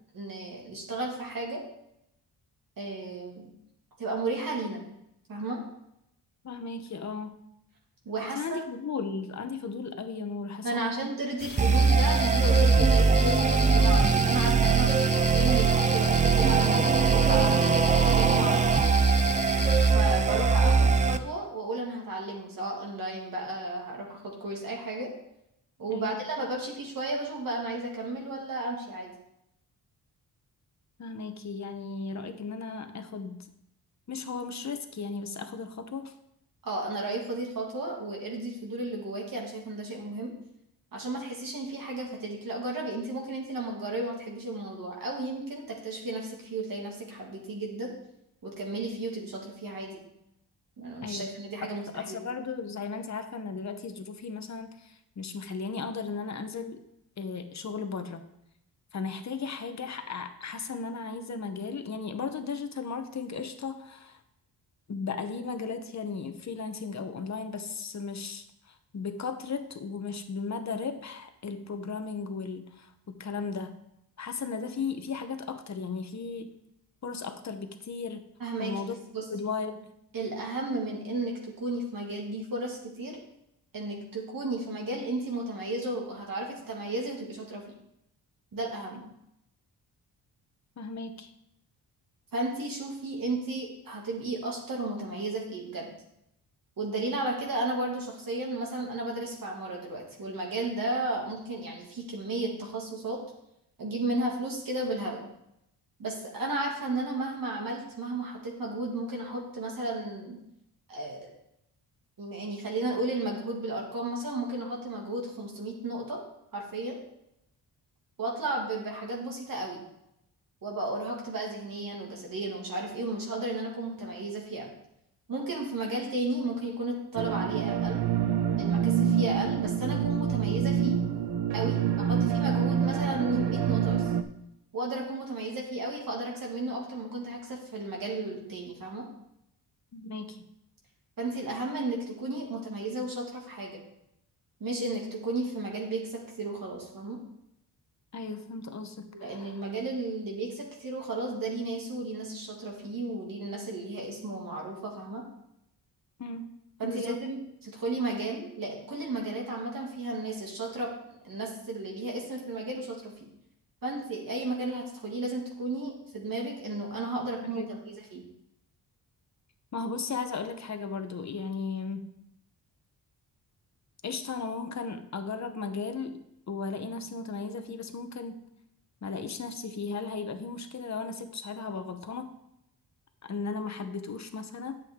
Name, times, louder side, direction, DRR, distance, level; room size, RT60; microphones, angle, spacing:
voice 1, 0.1-1.6 2.8-3.5 4.0-4.8 5.3-5.6 8.1-8.6 10.6-17.7 18.0-18.8 19.9-25.1 25.8-29.1 36.6-40.3 40.9-47.9 48.4-50.0 50.8-52.2 78.4-79.3 80.1-83.2 83.7-87.6 88.5-89.0 92.3-95.9 96.8-103.2 103.8-105.2 106.0-110.4 110.9-111.3 112.2-116.2 116.5-117.0 118.2-119.8 120.6-124.7 125.3-128.0 128.6-131.0 131.5-134.1 134.7-139.1 141.2-143.8 144.6-147.2 149.1-155.3 156.8-160.9 161.2-163.3 163.8-168.2, right 2 dB, 55° right, -1 dB, 2.4 m, -33 dB
voice 2, 6.4-7.4 8.2-11.1 25.9-26.3 31.0-33.5 34.1-36.1 51.0-51.3 51.6-56.8 57.2-58.2 58.9-64.2 64.9-73.7 74.2-76.6 77.0-78.2 78.6-78.9 79.3-79.9 90.8-91.3 139.9-140.5 148.1-149.6 156.2-156.5 156.8-157.2 167.4-167.8 169.7-172.2 174.0-178.4 179.0-182.3 183.2-184.8, left 5 dB, 40° left, 8 dB, 1.0 m, -36 dB
sound 1, 11.4-19.9, left 5 dB, 25° left, 0.6 m, -36 dB
sound 2, 11.6-21.2, right 5 dB, 20° right, 0.4 m, -21 dB
sound 3, 127.2-134.2, right 9 dB, 70° right, 0.7 m, -27 dB
9.8 x 7.7 x 3.7 m, 0.79 s
cardioid pair, 105°, 41 cm